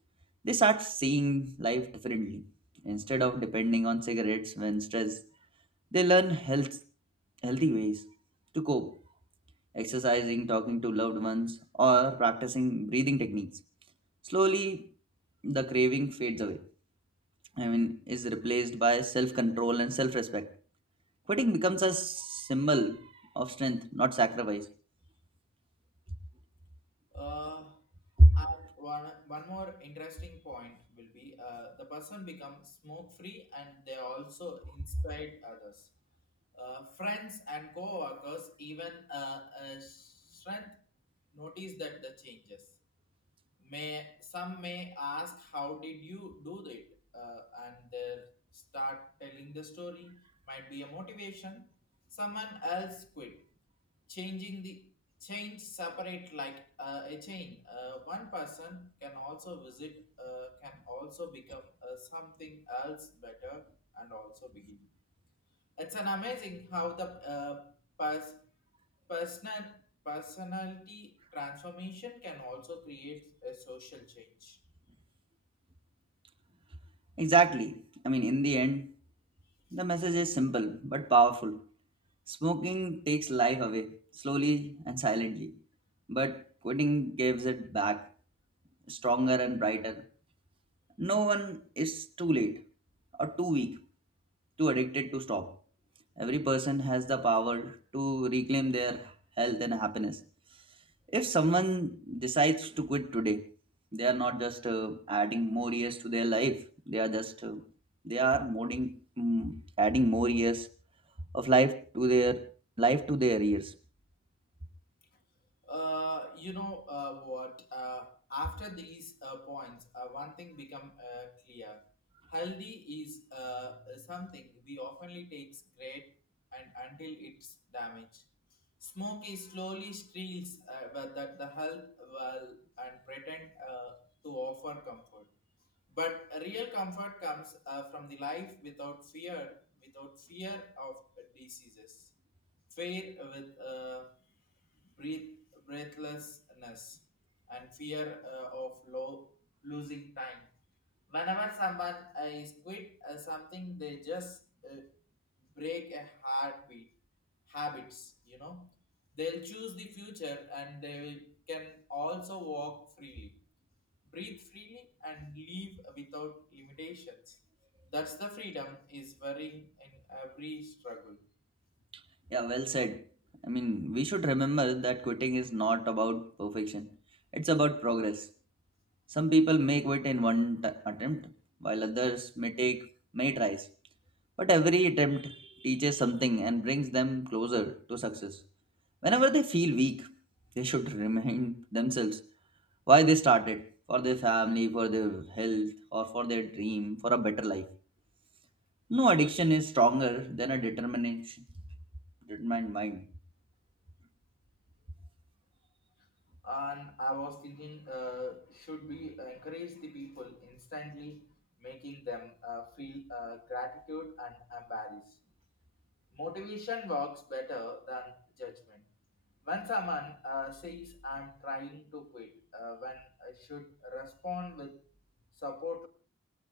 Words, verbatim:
They start seeing life differently. Instead of depending on cigarettes when stressed, they learn health, healthy ways to cope, exercising, talking to loved ones, or practicing breathing techniques. Slowly, the craving fades away. I mean, is replaced by self control and self respect. Quitting becomes a symbol of strength, not sacrifice. Uh, and one, one more interesting point will be uh, the person becomes smoke free and they also inspired others. Uh, friends and co-workers even uh, uh, strength notice that the changes. May some may ask how did you do it, uh, and they start telling the story. Might be a motivation. Someone else quit changing the change separate like uh, a chain. Uh, one person can also visit uh, can also become uh, something else better and also begin. It's an amazing how the uh, pers- personal personality transformation can also create a social change. Exactly. I mean, in the end, the message is simple but powerful. Smoking takes life away, slowly and silently, but quitting gives it back, stronger and brighter. No one is too late or too weak, too addicted to stop. Every person has the power to reclaim their health and happiness. If someone decides to quit today, they are not just uh, adding more years to their life. They are just uh, they are modding, mm, adding more years of life to their life to their years. Uh, you know uh, what? Uh, after these uh, points, uh, one thing become uh, clear. Healthy is uh, something we oftenly takes great and until it's damaged. Smoke is slowly steals uh, but that the health well and pretend uh, to offer comfort. But real comfort comes uh, from the life without fear, without fear of diseases, fear with uh, breath, breathlessness, and fear uh, of lo- losing time. Whenever someone uh, is quit uh, something, they just uh, break a heartbeat habits. You know, they'll choose the future, and they will, can also walk freely, breathe freely, and live without limitations. That's the freedom is varying in every struggle. Yeah, well said. I mean, we should remember that quitting is not about perfection. It's about progress. Some people may quit in one t- attempt, while others may take many tries. But every attempt teaches something and brings them closer to success. Whenever they feel weak, they should remind themselves why they started for their family, for their health, or for their dream, for a better life. No addiction is stronger than a determination, determined mind. And I was thinking, uh, should we encourage the people instantly, making them uh, feel uh, gratitude and embarrassed? Motivation works better than judgment. When someone uh, says, I'm trying to quit, uh, when I should respond with support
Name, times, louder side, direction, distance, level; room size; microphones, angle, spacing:
voice 1, 0.4-2.4 2.8-5.2 5.9-6.8 7.4-8.0 8.5-8.9 9.7-13.5 14.2-14.8 15.4-16.6 17.6-20.5 21.3-23.1 23.4-24.7 28.2-28.3 77.2-77.8 78.0-78.9 79.7-81.6 82.3-85.5 86.1-88.1 88.9-90.0 91.0-92.6 93.2-93.8 94.6-95.5 96.2-100.2 101.1-103.4 103.9-107.6 108.0-110.7 111.3-112.5 112.8-113.7 172.3-173.0 173.4-176.9 177.3-178.3 179.1-181.3 181.6-182.9 183.1-183.7 184.4-188.4 189.0-190.1 190.6-192.2 192.9-197.7 198.9-201.4 202.3-203.0, right 2 dB, 25° right, 1.0 m, -29 dB
voice 2, 27.1-27.8 28.4-35.8 36.5-40.8 41.3-42.6 43.6-50.2 50.5-51.7 52.1-53.4 54.1-54.9 55.2-63.7 63.9-64.9 65.8-67.7 68.0-68.5 69.1-69.8 70.1-74.6 115.6-121.8 122.3-126.1 126.5-128.2 128.8-135.3 135.9-142.0 142.7-144.1 145.0-147.0 147.5-149.3 149.6-150.5 151.1-154.9 155.6-156.9 157.5-158.7 159.1-163.4 164.1-167.4 167.9-171.3 206.4-211.3 211.6-215.2 216.1-218.8 219.5-224.8 225.4-225.9, left 2 dB, 45° left, 1.8 m, -41 dB
29.0 x 18.5 x 2.5 m
head